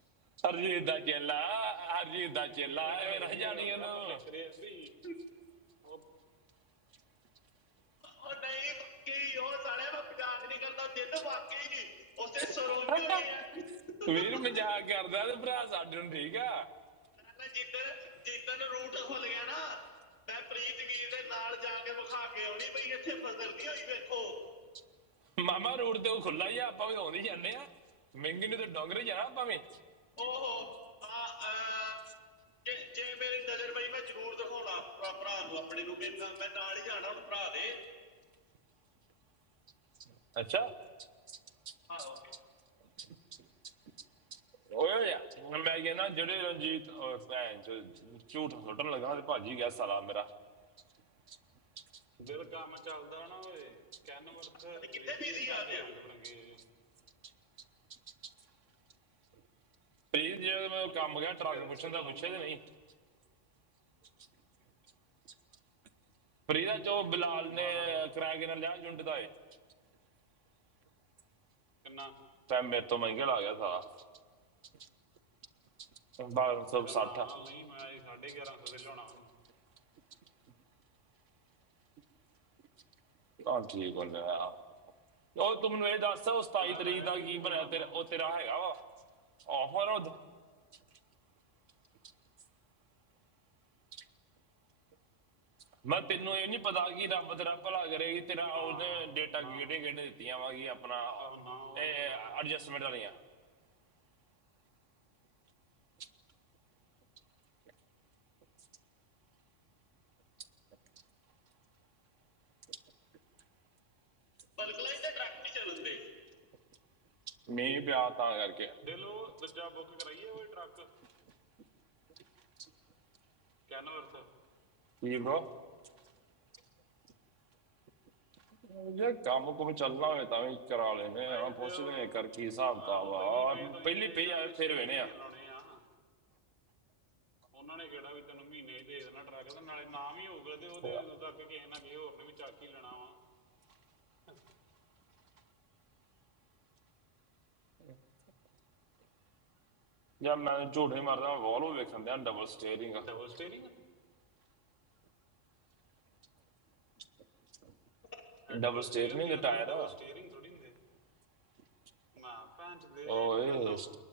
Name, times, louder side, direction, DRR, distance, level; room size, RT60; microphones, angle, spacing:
voice 1, 0.4-4.2 12.4-13.2 14.1-16.7 25.4-27.7 28.1-29.6 40.3-40.7 43.0-43.1 44.7-50.3 51.3-51.4 60.1-62.6 66.5-69.3 72.5-73.9 76.1-77.3 83.4-84.6 85.4-88.8 89.5-90.2 95.8-101.3 101.8-103.2 112.7-112.8 117.5-118.7 125.0-125.4 128.6-135.1 140.8-141.0 147.8-147.9 150.2-153.1 157.6-157.7 158.5-159.9 163.1-164.0, right 6 dB, 90° right, 12 dB, 1.5 m, -34 dB
voice 2, 2.5-4.9 5.8-6.0 52.2-56.6 60.8-62.5 67.5-68.0 71.8-72.1 76.7-79.3 86.6-88.0 98.5-99.7 101.2-102.4 117.5-117.9 118.8-120.9 123.7-124.2 126.5-126.6 131.3-132.2 132.7-135.8 137.5-143.2 144.3-144.4 153.0-153.7 158.5-160.7 162.2-163.9, right 2 dB, 50° right, 5 dB, 2.3 m, -47 dB
voice 3, 8.0-11.9 12.2-13.4 14.0-14.2 14.5-14.6 17.2-19.8 20.3-24.4 30.2-30.7 31.0-32.0 32.7-37.8 41.9-42.2 55.1-55.8 114.6-116.0 158.1-158.2, left 2 dB, 75° left, 2 dB, 3.8 m, -39 dB
29.0 x 21.5 x 9.2 m, 1.5 s
omnidirectional pair, 1.2 m